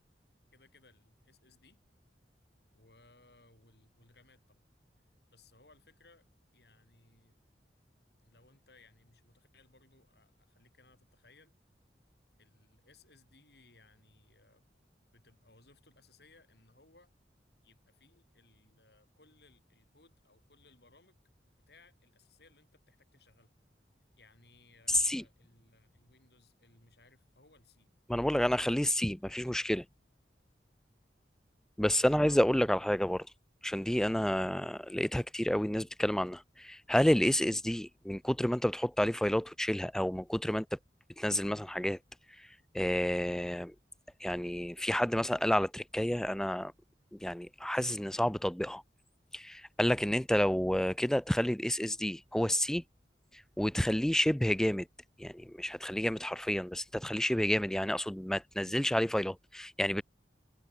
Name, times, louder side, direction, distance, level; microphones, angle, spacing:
voice 1, 0.5-1.8 2.7-4.6 5.3-6.3 6.5-7.4 8.2-11.5 12.4-14.6 15.1-17.1 17.6-21.2 21.7-23.5 24.2-27.9 28.2-29.7 31.9-32.3 32.7-33.0, left 3 dB, 65° left, 7.1 m, -64 dB
voice 2, 24.9-25.2 28.1-29.8 31.8-33.2 33.6-40.7 41.2-42.0 42.7-43.7 44.2-46.7 47.2-48.8 49.3-52.8 53.6-54.9 55.2-60.0, left 1 dB, 5° left, 0.3 m, -30 dB
head